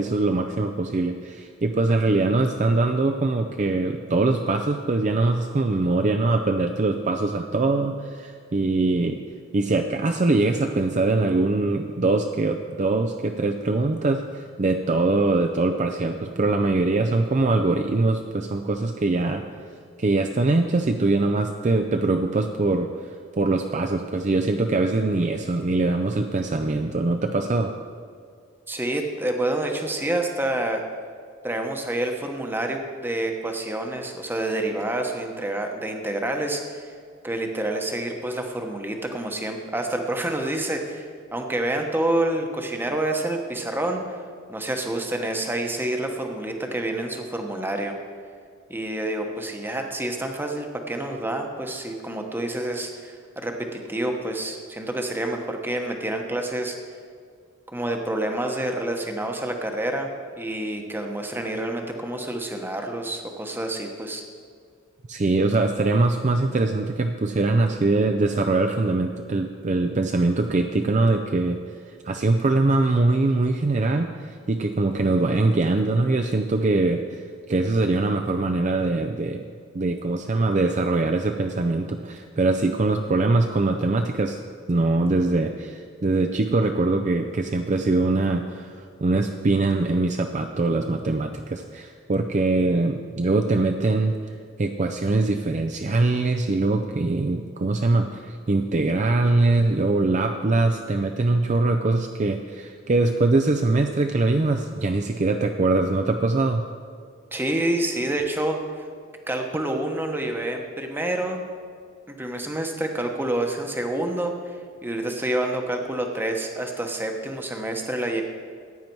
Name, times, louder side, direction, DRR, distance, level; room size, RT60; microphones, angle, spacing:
voice 1, 0.0-9.2 9.5-19.5 20.0-27.7 65.1-71.6 72.0-79.4 79.7-84.4 84.7-94.1 94.6-106.6, right 2 dB, 35° right, 5 dB, 0.4 m, -22 dB
voice 2, 28.7-30.8 31.4-36.9 37.2-44.2 44.5-48.0 48.7-56.8 57.7-60.1 60.4-64.2 107.3-108.8 109.3-111.4 112.1-118.2, right 1 dB, 10° right, 3 dB, 1.0 m, -28 dB
15.0 x 9.2 x 4.6 m, 2.1 s
head